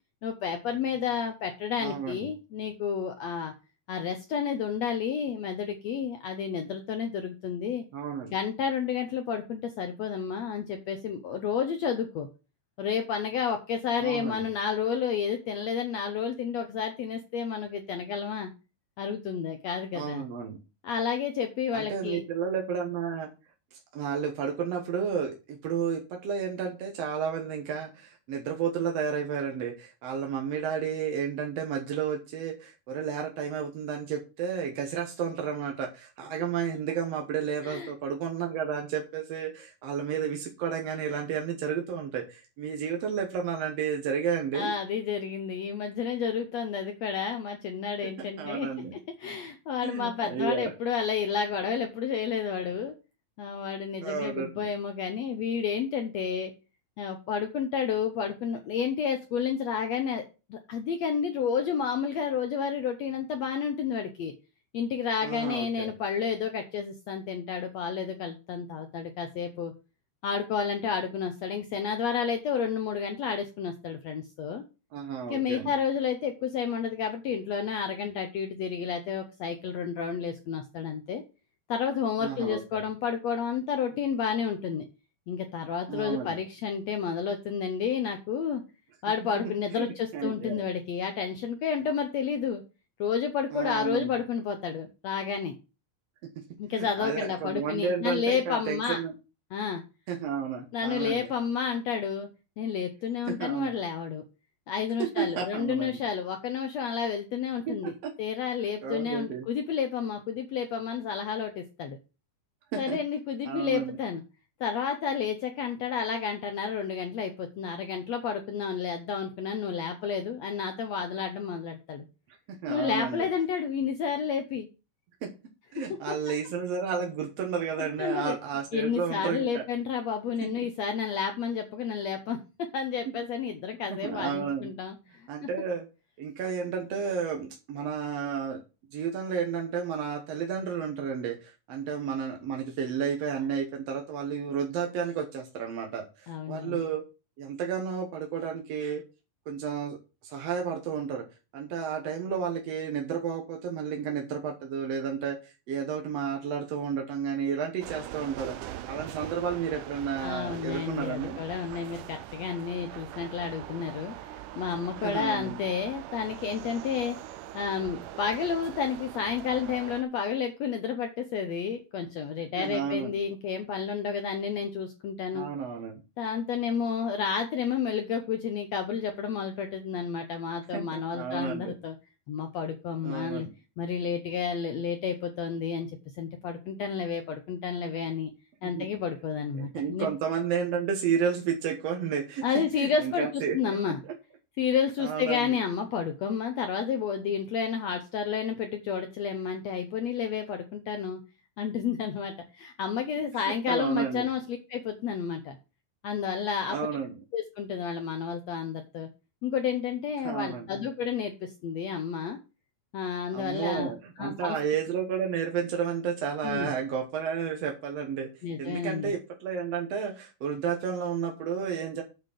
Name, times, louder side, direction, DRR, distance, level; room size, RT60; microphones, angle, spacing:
voice 1, 0.2-3.5 3.9-7.8 8.3-12.3 12.8-18.5 19.0-20.2 20.8-22.2 37.6-37.9 44.5-48.7 49.2-52.9 53.4-56.5 57.0-64.3 64.7-69.7 70.2-74.6 75.2-81.2 81.7-84.8 85.3-88.6 89.0-92.6 93.0-95.5 96.6-99.0 99.5-99.8 100.7-102.3 102.6-104.2 104.7-107.9 108.2-112.0 112.8-114.2 114.6-122.0 122.7-124.7 125.8-126.1 127.8-128.3 128.7-135.5 146.3-146.8 160.2-164.3 164.6-167.2 167.5-175.5 176.2-181.9 182.3-183.5 183.8-185.9 186.2-188.3 188.6-190.1 192.4-194.0 194.6-201.2 201.6-205.6 206.0-206.8 207.3-209.1 209.4-212.4 212.9-213.9 214.2-214.6 216.4-216.7 218.4-219.1, left 7 dB, 75° left, 6 dB, 1.6 m, -31 dB
voice 2, 1.8-2.3 7.9-8.3 14.0-14.4 19.9-20.6 21.7-23.3 23.9-44.7 48.4-49.0 49.8-50.7 54.0-54.7 65.2-65.9 74.9-75.7 82.2-82.8 85.9-86.4 89.4-89.5 89.8-90.6 93.5-94.1 96.4-96.5 96.8-99.1 100.1-101.3 103.3-103.8 105.0-106.0 107.7-108.1 108.8-109.4 112.7-113.0 113.4-114.0 122.5-123.3 125.2-125.3 125.7-129.6 130.6-130.7 133.9-134.7 135.3-135.9 136.2-138.6 138.9-147.0 147.4-149.0 149.5-150.0 150.2-151.2 151.5-161.4 165.0-165.6 172.6-173.2 175.3-176.0 180.7-181.7 183.0-183.5 188.6-188.9 189.6-192.4 192.8-194.1 195.0-195.5 203.3-204.3 206.7-207.2 210.2-210.7 213.3-218.3 218.6-222.0, right 7 dB, 60° right, 1 dB, 1.9 m, -32 dB
sound 1, 157.8-170.0, right 13 dB, 75° right, 1.9 m, -42 dB
8.0 x 6.0 x 6.6 m, 0.31 s
omnidirectional pair, 4.1 m